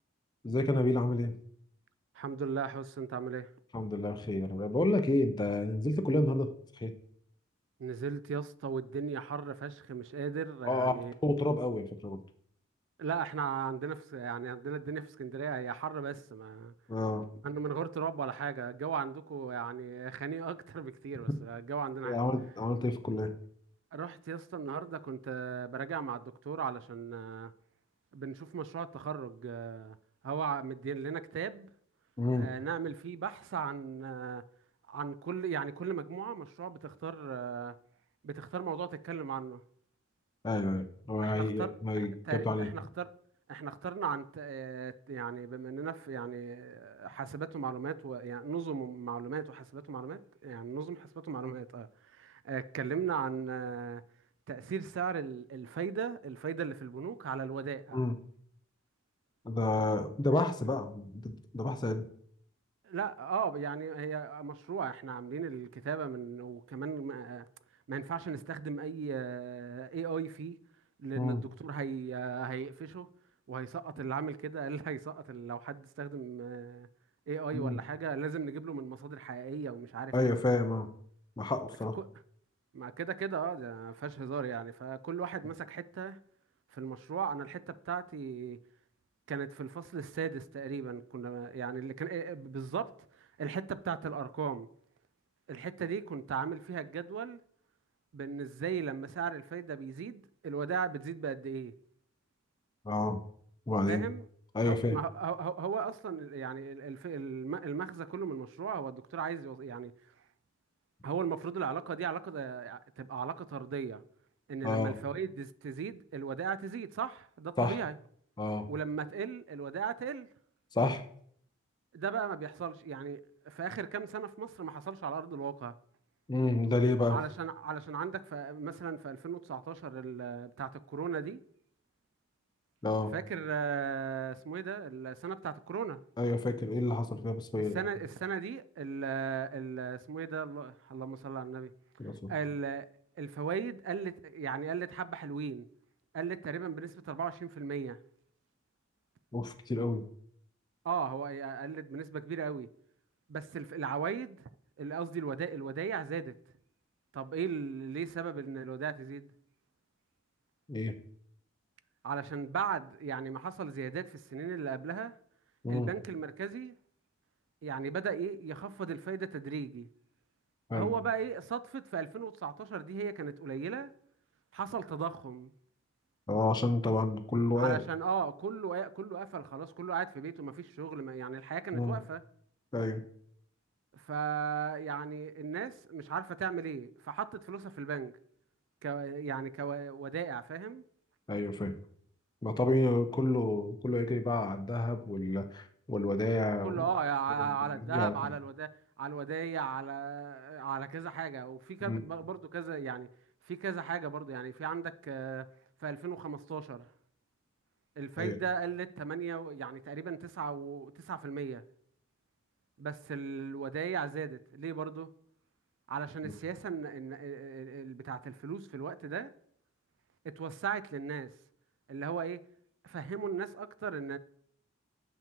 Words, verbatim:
ازيك يا نبيل عامل ايه؟ الحمد لله يا حس، انت عامل ايه؟ الحمد لله بخير. بقول لك ايه، انت نزلت الكليه النهارده صحيح؟ نزلت يا اسطى والدنيا حر فشخ، مش قادر اه، يعني. هو تراب قوي على فكره برضه. لا احنا عندنا في يعني عندنا الدنيا في اسكندريه هي حر، بس ما اه، انا من غير تراب ولا حاجه. الجو عندكم يعني خنيق اكتر بكتير، بس الجو عندنا إيه، عادي. عملت عملت ايه في الكليه؟ رحت يا اسطى النهارده، كنت براجع مع الدكتور علشان بنشوف مشروع التخرج. هو مدين لنا كتاب آه، امم نعمل فيه بحث عن آه، عن كل يعني كل مجموعة مشروع بتختار آه، بتختار موضوع تتكلم عنه. ايوه ايوه، هو احنا هي اختار هي كتبت تا- احنا عليه. اختار احنا اخترنا عن ت- آه، يعني بما اننا في يعني حاسبات ومعلومات، ويعني نظم معلومات وحاسبات ومعلومات، يعني نظم حاسبات ومعلومات. اه آه، اتكلمنا عن آه، تأثير سعر ال- الفايدة الفايدة اللي في البنوك على الودائع. امم ده ده بحث بقى، ده, ده بحث علمي. لا اه يعني هي مشروع احنا عاملين الكتابة من، وكمان ما, ما ينفعش نستخدم اي اي اي فيه، لان امم الدكتور هي هيقفشه وهيسقط اللي عامل كده. قال هيسقط لو حد استخدم اي اي ولا امم حاجة، لازم نجيب له من مصادر حقيقية ومش عارف ايوه ايه. فاهم، اه، ما حقه الصراحه. فكو مع كده كده اه ده ما فيهاش هزار يعني. فكل واحد مسك حتة في المشروع. انا الحتة بتاعتي كانت في الفصل السادس تقريبا، كنا يعني اللي كان إيه بالظبط الحتة بتاعت الأرقام. الحتة دي كنت عامل فيها الجدول، بأن ازاي لما سعر الفايدة بيزيد الودائع بتزيد بقد ايه. اه، وبعدين؟ فاهم؟ ايوه هو ما فاهم. هو هو هو اصلا يعني الف- الم- المغزى كله من المشروع، هو الدكتور عايز يوص- يعني هو المفروض العلاقة دي علاقة ده- تبقى علاقة طردية، ان لما اه، الفوائد تزيد الودائع تزيد، صح؟ ده صح. الطبيعي. اه، ولما تقل الودائع تقل. صح. ده بقى ما بيحصلش يعني في اخر كام سنه في مصر، ما حصلش على ارض الواقع. امم ده ليه بقى؟ علشان علشان عندك في مثلا في ألفين وتسعتاشر ال- بتاعه الكورونا دي. اه، فاكر آه، اسمه ايه ده السنه بتاعه الكورونا؟ ايوه فاكر ايه اللي حصل فيها، بس السنه هي السنه دي ال ال اسمه ايه ده الله- اللهم صل على النبي. الرسول. ال- الفوائد قلت، يعني قلت حبه حلوين. قلت تقريبا بنسبه أربعة وعشرين في المية. اوف، كتير قوي. اه هو قلت بنسبه كبيره قوي. بس الف- العوايد، اللي قصدي الودائع الودائع زادت. طب ايه ال- ليه سبب ان الودائع تزيد؟ ايه؟ علشان بعد يعني ما حصل زيادات في السنين اللي قبلها، البنك امم المركزي يعني بدأ ايه يخفض الفايدة تدريجي. هو بقى ايوه. ايه صدفة في ألفين وتسعتاشر دي هي كانت قليلة، حصل تضخم. اه، عشان طبعا كله علشان واقع. اه كله كله قفل خلاص، كله قاعد في بيته، مفيش شغل، ما يعني الحياة كانت امم واقفة. ايوه. فيعني الناس مش عارفة تعمل ايه، فحطت فلوسها في البنك ك يعني كودائع، فاهم؟ ايوه فاهم. ما طبيعي كله كله يجري بقى على الذهب وال... والودائع. كله اه ع- على الذهب، على يعني. الودا على الودايع، على على كذا حاجه. وفي كذا مم. برضو كذا يعني، في كذا حاجه برضو يعني. في عندك آه، في ألفين وخمستاشر ايوه. الفايده قلت ثمانية و- يعني تقريبا تسعة و تسعة في المية. بس الودايع زادت ليه برضو؟ علشان السياسه ان ان ال- بتاعه الفلوس في الوقت ده اتوسعت للناس. اللي هو ايه، فهموا الناس اكتر ان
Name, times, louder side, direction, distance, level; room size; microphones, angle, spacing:
voice 1, 0.4-1.3 3.7-6.5 6.8-6.9 10.6-10.9 11.2-12.2 16.9-17.2 22.0-23.3 32.2-32.5 40.4-42.7 57.9-58.2 59.4-62.1 71.2-71.4 77.5-77.8 80.1-80.9 81.4-82.0 102.8-103.2 103.7-104.1 104.5-105.0 114.6-115.0 117.6-117.8 118.4-118.7 120.7-121.0 126.3-127.2 132.8-133.1 136.2-137.8 142.0-142.3 149.3-150.0 160.7-161.0 165.6-165.9 170.7-170.9 176.3-177.8 181.7-182.0 182.7-183.0 191.3-191.7 192.4-196.8 197.4-198.3 201.8-202.0 208.2-208.4, left 2 dB, 20° left, 0.4 m, -30 dB
voice 2, 2.2-3.5 7.8-11.1 13.0-16.7 17.4-22.3 23.9-27.5 28.1-30.0 30.2-31.7 32.4-34.4 34.9-37.7 38.2-39.6 41.2-43.1 43.5-54.0 54.5-58.0 60.3-60.4 62.8-67.4 67.9-70.6 71.0-73.1 73.5-76.9 77.3-80.3 81.9-82.1 82.7-86.2 86.7-88.6 89.3-92.9 93.2-94.7 95.5-97.4 98.1-101.7 103.9-104.2 104.6-109.9 111.0-114.0 114.5-118.0 118.7-120.3 121.9-125.7 127.1-131.4 133.1-136.0 137.7-141.7 142.3-142.9 143.2-145.7 146.1-148.0 150.8-152.7 153.3-154.4 154.8-156.3 157.1-159.3 162.0-165.1 165.7-166.7 167.6-169.9 170.7-173.9 174.5-175.5 177.5-182.2 183.9-188.1 188.8-190.8 196.6-198.7 199.0-203.1 203.5-205.5 205.8-206.9 208.0-211.6 212.8-215.1 215.9-219.3 220.2-221.3 221.9-222.4 222.8-224.2, right 6 dB, 65° right, 0.3 m, -37 dB
7.0 x 5.8 x 2.9 m
head